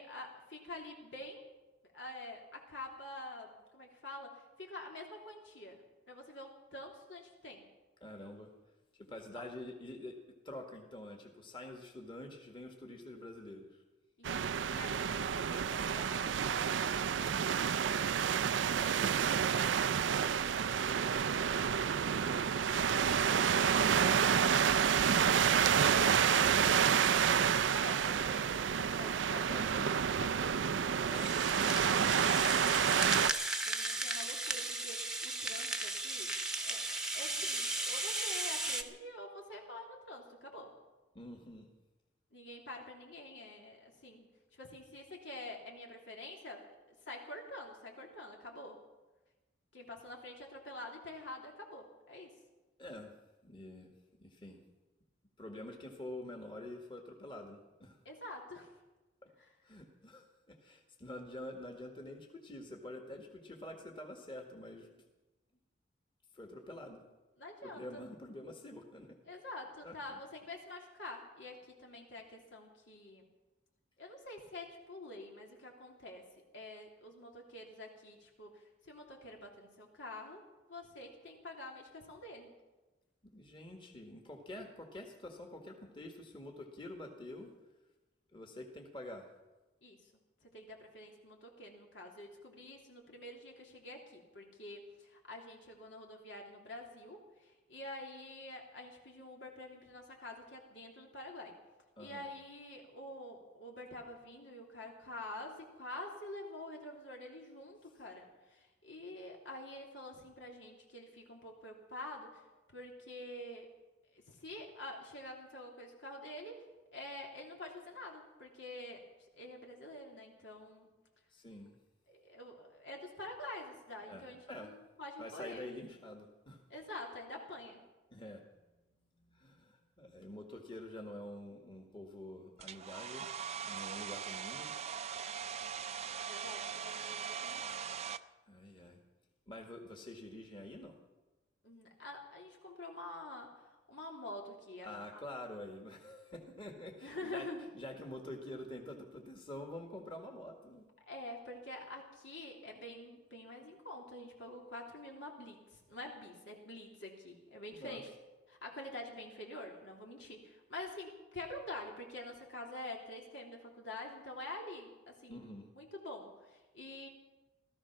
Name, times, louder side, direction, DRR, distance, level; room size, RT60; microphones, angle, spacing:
voice 1, 0.0-1.5 1.9-5.8 6.1-7.7 9.3-9.4 14.2-21.6 27.7-30.6 33.6-40.7 42.3-44.3 44.5-48.8 49.7-52.4 58.0-58.7 59.4-59.5 67.4-68.0 69.3-73.3 74.0-76.3 76.5-82.5 89.8-90.1 90.4-101.6 102.0-113.7 114.1-116.6 116.9-119.1 119.3-120.9 122.1-125.7 126.7-127.8 136.2-137.8 141.6-145.2 147.0-147.7 151.1-158.1 158.5-167.1, left 1 dB, 85° left, 0 dB, 3.1 m, -47 dB
voice 2, 8.0-8.5 9.0-10.1 10.4-13.8 22.1-22.5 22.9-23.7 25.2-27.1 29.5-29.9 31.1-31.3 31.6-32.4 41.1-41.7 52.8-53.2 53.4-54.7 55.4-58.0 59.6-64.9 66.3-67.0 67.6-69.2 69.8-70.2 83.2-87.5 88.3-89.3 102.0-102.3 121.3-121.8 124.1-124.7 125.2-126.6 128.1-128.6 129.2-133.3 133.6-134.7 138.5-139.0 139.5-141.0 144.8-147.5 147.7-150.9 157.7-158.0 165.3-165.7, left 1 dB, 30° left, 2 dB, 1.8 m, -48 dB
sound 1, 14.2-33.3, right 7 dB, 90° right, 0.4 m, -29 dB
Rattle (instrument), 31.1-38.8, right 2 dB, 5° right, 1.0 m, -36 dB
Domestic sounds home sounds, 132.6-138.2, right 7 dB, 35° right, 0.5 m, -41 dB
17.0 x 14.0 x 6.0 m, 1.1 s
head